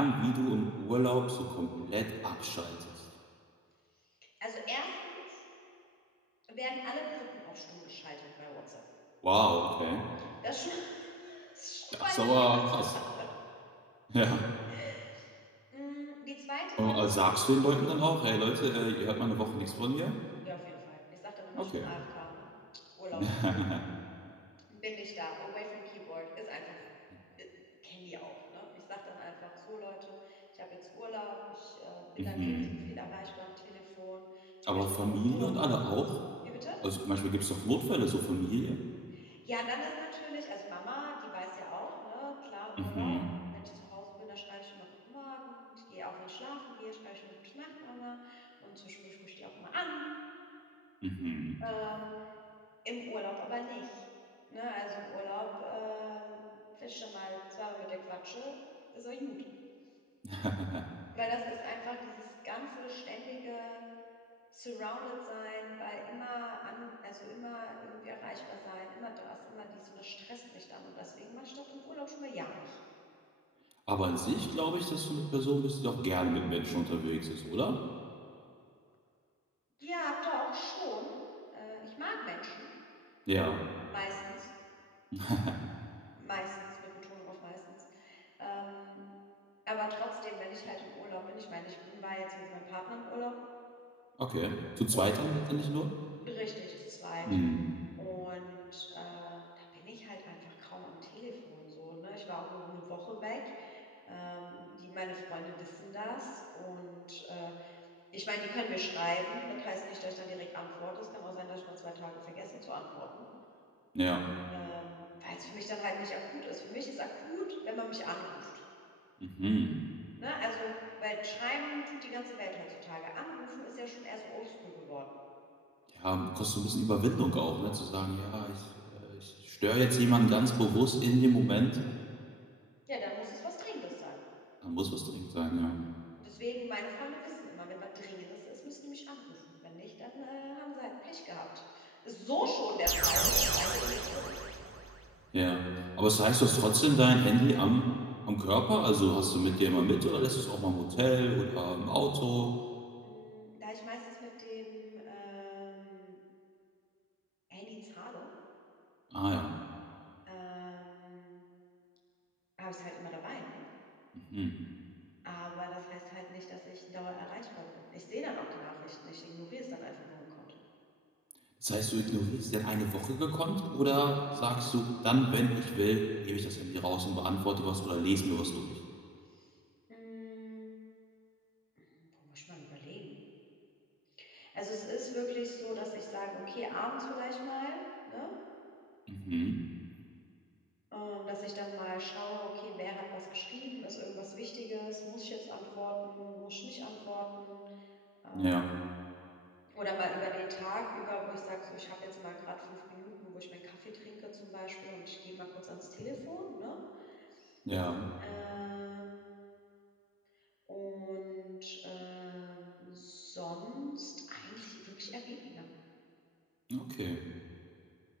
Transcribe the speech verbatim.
wie du im Urlaub so komplett abschaltest. Also erstens werden alle Gruppen auf stumm geschaltet bei WhatsApp. Wow, okay. Das ist schon das ist schon Das ist mal die aber erste krass. Sache. Ja. Hm, die zweite Aber, äh, Sache sagst du den Leuten dann auch: „Hey Leute, äh, ihr hört mal 'ne Woche nichts von mir?“ Ja, auf jeden Fall. Ich sage dann immer: „Ich bin Okay. A F K. Urlaub. Bin nicht da. Away from keyboard.“ Ist einfach äh, kennen die auch, ne? Ich sage dann einfach: „So Leute, ich habe jetzt Urlaub. Ich, äh, bin dann eh nicht so Mhm. viel erreichbar am Telefon. Ich Aber möchte mich in Familie Ruhe“ und alle auch? Wie bitte? Also, manchmal gibt's doch Notfälle, so Familie? Ja, dann ist natürlich also Mama, die weiß ja auch, ne, klar, Urlaub. Mhm. Wenn ich zu Hause bin, dann schreibe ich immer „Guten Morgen.“ Ich gehe auch wenn ich schlafen gehe, schreibe ich immer „Gute Nacht, Mama.“ Und zwischendurch rufe ich die auch immer an. Mhm. Ähm, im Urlaub aber nicht, ne? Also, im Urlaub, äh, wenn ich dann mal zweimal mit der quatsche, ist auch gut. Weil das ist einfach dieses ganze ständige surrounded sein, bei immer an also immer irgendwie erreichbar sein, immer das, immer dies und das stresst mich dann und deswegen mache ich das im Urlaub schon mal ja nicht. Aber an sich glaube ich, dass du 'ne Person bist, die doch gerne mit Menschen unterwegs ist, oder? Ja, doch, schon. Äh, ich mag Menschen Ja. meistens. Meistens, mit Betonung auf meistens. Ähm, aber trotzdem, wenn ich halt im Urlaub bin ich meine, ich bin war jetzt mit meinem Partner im Urlaub Okay. Zu zweit dann und letztendlich nur? richtig, zu zweit. Mhm. Und, äh, da bin ich halt einfach kaum am Telefon so, ne? Ich war auch nur 'ne Woche weg. Ähm, die meine Freunde wissen das und, äh, ich meine, die können mir schreiben. Das heißt nicht, dass ich dann direkt antworte. Es kann auch sein, dass ich mal zwei Tage vergesse zu antworten. Ja. Ähm, weil's für mich dann halt nicht akut ist. Für mich ist akut, wenn man mich anruft. Mhm. Ne, also weil schreiben tut die ganze Welt heutzutage. Anrufen ist ja schon eher so oldschool geworden. Ja, kostet so 'n bisschen Überwindung auch, ne, zu sagen: „Ja, ich äh, ich störe jetzt jemanden ganz bewusst in dem Moment.“ Ja, dann muss es was Dringendes sein. Dann muss was dringend sein, ja. Deswegen meine Freunde wissen immer, wenn was Dringendes ist, müssen die mich anrufen. Wenn nicht, dann, äh, haben sie halt Pech gehabt. Ist so schon der Fall, dass ich schreibe und nichts ist. Ja. Aber das heißt, du hast trotzdem dein Handy am am Körper? Also, hast du mit dir immer mit oder lässt du's auch mal im Hotel oder im Auto? Hm, da ich meistens mit dem, ähm Handy zahle Ah ja. ähm habe ich's halt immer dabei, ne? Mhm. Aber das heißt halt nicht, dass ich dauer erreichbar bin. Ich sehe dann auch die Nachrichten. Ich ignoriere es dann einfach nur gekonnt. Das heißt, du ignorierst dann eine Woche gekonnt oder sagst du: „Dann, wenn ich will, hebe ich das Handy raus und beantworte was oder lese mir was durch?“ Hm. Boah, muss ich mal überlegen. Also, es ist wirklich so, dass ich sage: „Okay, abends vielleicht mal“, ne? Mhm. Ähm, dass ich dann mal schaue: „Okay, wer hat was geschrieben? Ist irgendwas Wichtiges? Muss ich jetzt antworten? Muss ich nicht antworten?“ Ja. Ähm, oder mal über den Tag über, wo ich sage so: „Ich habe jetzt mal grad fünf Minuten, wo ich meinen Kaffee trinke zum Beispiel und ich gehe mal kurz ans Telefon“, ne? Ja. Ähm und, ähm, sonst eigentlich wirklich eher weniger. Okay.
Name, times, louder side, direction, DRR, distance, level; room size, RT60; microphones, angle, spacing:
voice 1, 0.0-3.1 9.2-10.0 12.2-12.9 14.1-14.5 16.8-20.1 21.5-21.9 23.1-23.8 32.2-32.7 34.6-36.1 36.8-38.8 42.8-43.3 51.0-51.6 60.2-60.9 73.9-77.8 83.3-83.6 85.1-85.6 94.2-95.9 97.2-97.6 113.9-114.2 119.2-119.8 125.9-131.8 134.6-135.8 145.3-145.6 146.0-147.9 148.2-152.5 159.1-159.5 164.3-164.5 171.6-178.7 189.1-189.6 198.3-198.7 207.7-208.1 216.7-217.2, right 1 dB, 20° right, -1 dB, 3.7 m, -30 dB
voice 2, 4.2-5.4 6.5-8.8 10.2-13.2 14.7-15.3 15.7-17.2 20.4-22.5 23.0-23.6 24.7-26.8 27.8-30.4 30.9-35.7 36.4-36.8 39.1-43.2 43.5-50.0 51.6-52.3 52.8-54.1 54.5-56.4 56.8-58.6 58.9-59.3 61.1-63.8 64.5-72.8 79.8-81.2 81.5-82.7 83.9-84.5 86.1-86.8 87.0-89.0 89.7-93.3 94.9-95.1 96.2-97.3 98.0-107.8 108.1-113.2 114.5-118.6 120.2-120.7 121.0-125.2 132.9-134.2 136.2-144.4 153.0-156.2 157.5-158.3 160.2-161.4 162.6-163.6 165.2-170.5 179.3-179.5 179.9-180.7 181.8-183.2 184.2-188.3 190.9-197.9 198.2-198.9 199.7-207.6 208.2-209.1 210.7-215.6, left 1 dB, 30° left, -1 dB, 7.5 m, -42 dB
sound 1, 142.8-145.0, right 3 dB, 45° right, 1.7 m, -32 dB
26.5 x 24.5 x 7.1 m, 2.4 s
wide cardioid pair, 75°, 31 cm